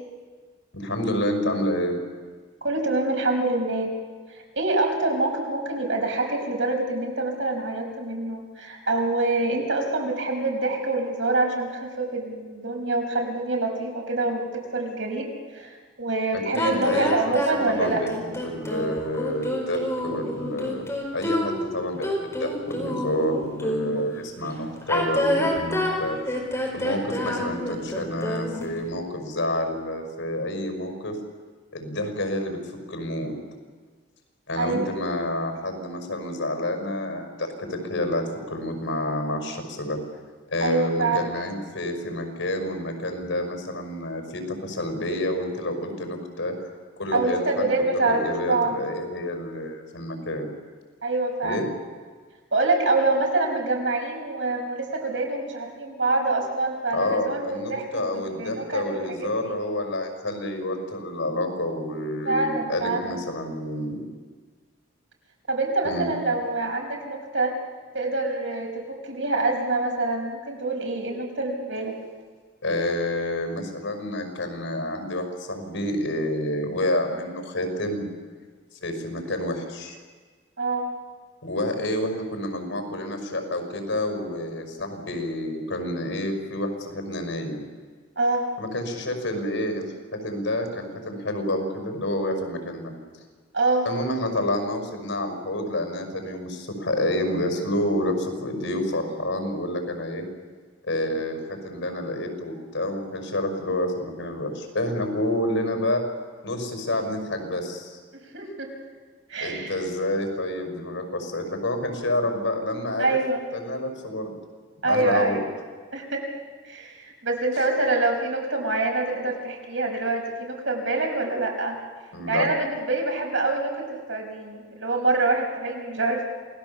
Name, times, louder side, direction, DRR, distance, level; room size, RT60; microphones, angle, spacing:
voice 1, 0.7-2.0 16.3-17.3 17.7-20.8 21.1-26.2 26.7-31.2 31.7-32.6 32.9-33.4 34.5-40.0 40.5-46.6 47.0-47.7 48.1-50.5 51.4-51.7 56.9-64.0 65.8-66.1 72.6-78.1 78.8-80.0 81.4-87.6 88.6-92.9 93.8-100.2 100.8-106.0 106.4-107.9 109.4-113.2 113.5-114.3 114.8-115.4 122.1-122.5, left 1 dB, 85° left, 5 dB, 6.0 m, -28 dB
voice 2, 2.6-4.0 4.3-15.7 16.0-18.0 34.6-34.9 40.6-41.3 47.1-48.7 51.0-51.7 52.5-59.6 62.3-63.1 65.5-67.5 67.9-71.9 80.6-80.9 88.2-88.5 93.5-93.9 108.1-108.7 109.3-109.8 113.0-113.4 114.8-115.4 115.9-116.2 116.7-121.8 122.3-126.3, right 2 dB, 75° right, 2 dB, 5.3 m, -26 dB
sound 1, 16.5-24.1 24.8-28.8, left 1 dB, 15° left, 4.7 m, -28 dB
28.0 x 19.0 x 7.2 m, 1.5 s
head